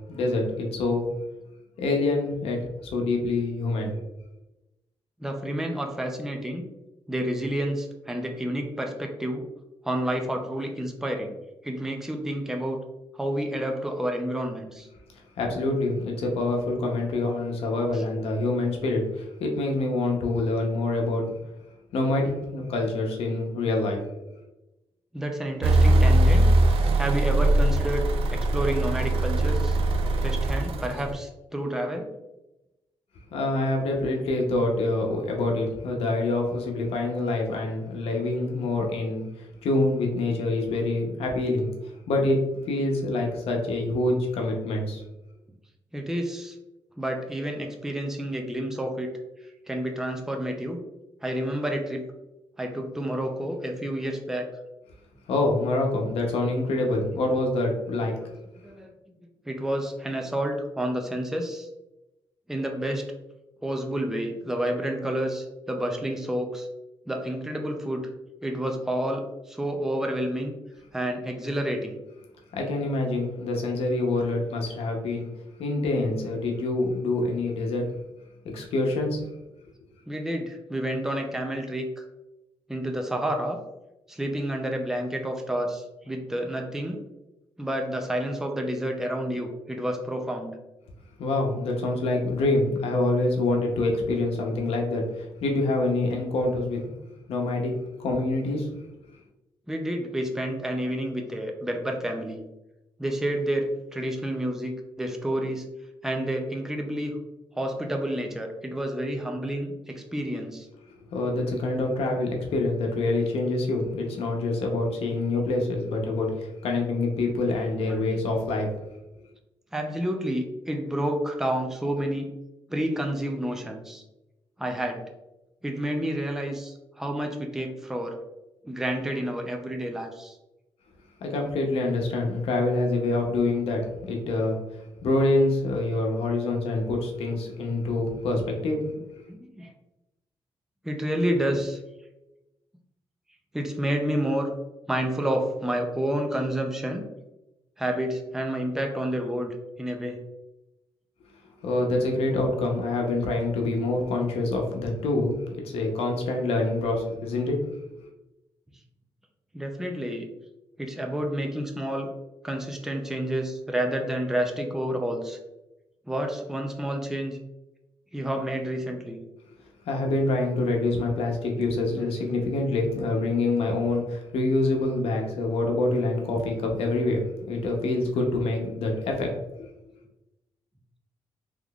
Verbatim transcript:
desert. It's so alien yet so deeply human. The Fremen are fascinating. Their resilience and their unique perspective on life are truly inspiring. It makes you think about how we adapt to our environments. Absolutely, it's a powerful commentary on survival and the human spirit. It makes me want to learn more about nomadic cultures in real life. That's an interesting tangent. Have you ever considered exploring nomadic cultures firsthand, perhaps through travel? Uh, I have definitely thought uh, about it. Uh, the idea of simplifying life and living more in tune with nature is very appealing, but it feels like such a huge commitment. It is, but even experiencing a glimpse of it can be transformative. I remember a trip I took to Morocco a few years back. Oh, Morocco, that sounds incredible. What was that like? It was an assault on the senses in the best possible way. The vibrant colors, the bustling souks, the incredible food. It was all so overwhelming and exhilarating. I can imagine the sensory overload must have been intense. Uh, Did you do any desert excursions? We did. We went on a camel trek into the Sahara, sleeping under a blanket of stars with uh, nothing but the silence of the desert around you. It was profound. Wow, that sounds like a dream. I have always wanted to experience something like that. Did you have any encounters with nomadic communities? We did. We spent an evening with a Berber family. They shared their traditional music, their stories, and their incredibly hospitable nature. It was very humbling experience. Uh, that's a kind of travel experience that really changes you. It's not just about seeing new places, but about connecting with people and their ways of life. Absolutely, it broke down so many preconceived notions I had. It made me realize how much we take for granted in our everyday lives. I completely understand. Travel has a way of doing that. It uh, broadens uh, your horizons and puts things into perspective. It really does. It's made me more mindful of my own consumption habits and my impact on the world in a way. Uh, that's a great outcome. I have been trying to be more conscious of that too. It's a constant learning process, isn't it? Definitely, it's about making small, consistent changes rather than drastic overhauls. What's one small change you have made recently? I have been trying to reduce my plastic usage significantly, uh, bringing my own reusable bags, a water bottle, and coffee cup everywhere. It uh, feels good to make that effect.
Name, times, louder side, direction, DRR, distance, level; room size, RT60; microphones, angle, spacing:
voice 1, 0.1-1.0 1.8-3.9 15.4-21.4 21.9-24.0 33.3-41.7 42.1-42.4 42.7-45.0 55.3-58.1 72.5-75.3 75.6-77.9 78.5-79.2 91.2-96.9 97.3-97.7 98.0-98.7 111.1-118.7 131.2-134.6 135.0-138.8 151.6-155.3 155.6-157.6 169.9-179.3, left 2 dB, 85° left, 1 dB, 0.7 m, -26 dB
voice 2, 5.2-6.7 7.1-9.5 9.8-11.4 11.6-12.8 13.1-14.9 25.1-26.5 26.9-29.8 30.2-32.1 45.9-46.6 47.0-49.1 49.7-50.8 51.2-52.0 52.6-54.5 58.2-58.3 58.6-58.9 59.5-61.7 62.5-63.1 63.6-66.7 67.1-68.0 68.4-70.6 70.9-72.0 80.1-82.0 82.7-83.6 84.1-87.0 87.6-90.6 99.7-102.4 103.0-104.7 105.0-105.6 106.0-107.2 107.5-110.7 117.8-118.2 119.7-122.3 122.7-124.0 124.6-125.0 125.6-128.2 128.6-130.4 139.3-139.7 140.8-141.8 143.5-144.5 144.9-147.1 147.8-150.2 159.5-160.3 160.8-162.1 162.4-165.4 166.1-167.4 168.1-169.2 172.0-172.1 173.3-173.4, right 1 dB, 5° right, 2 dB, 0.5 m, -29 dB
sound 1, 25.6-31.1, right 1 dB, 80° right, 0.4 m, -21 dB
3.6 x 3.1 x 2.3 m, 0.96 s
cardioid pair, 105°, 10 cm